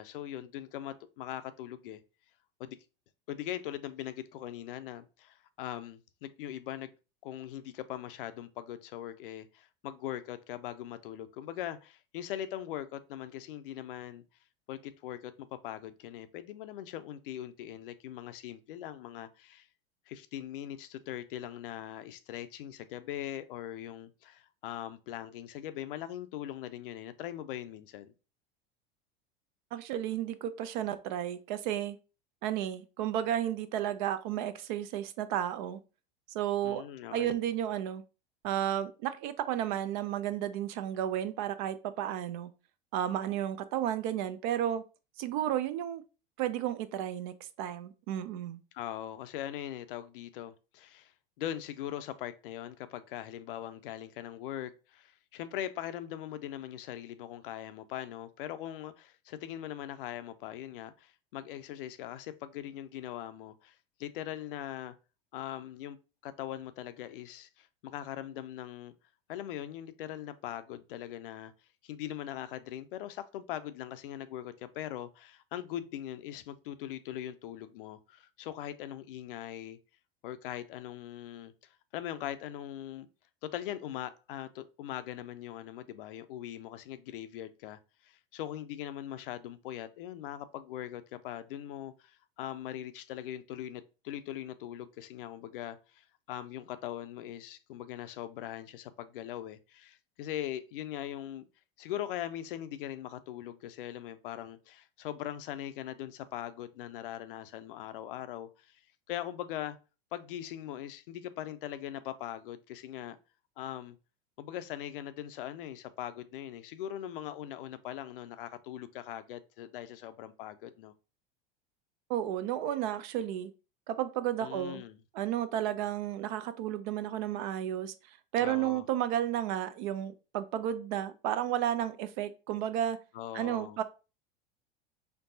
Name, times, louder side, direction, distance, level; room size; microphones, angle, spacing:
voice 1, 0.0-2.0 2.6-2.8 3.3-6.9 7.2-14.2 14.7-19.7 20.1-28.1 36.6-37.3 48.7-51.1 51.4-64.9 65.3-66.0 66.2-68.9 69.3-71.5 71.8-79.8 80.2-81.5 81.9-83.1 83.4-101.4 101.8-108.8 109.1-109.8 110.1-113.2 113.6-114.0 114.4-120.9 124.4-125.0 128.4-128.9 133.1-133.8, left 12 dB, 65° left, 0.5 m, -41 dB
voice 2, 29.7-32.0 32.4-35.8 36.3-36.8 37.1-38.0 38.4-42.5 42.9-44.8 45.2-46.0 46.4-48.6 122.1-123.5 123.9-124.8 125.1-127.9 128.3-133.0 133.3-133.8, right 11 dB, 50° right, 0.5 m, -32 dB
4.4 x 2.6 x 2.7 m
hypercardioid pair, 85°, 30 cm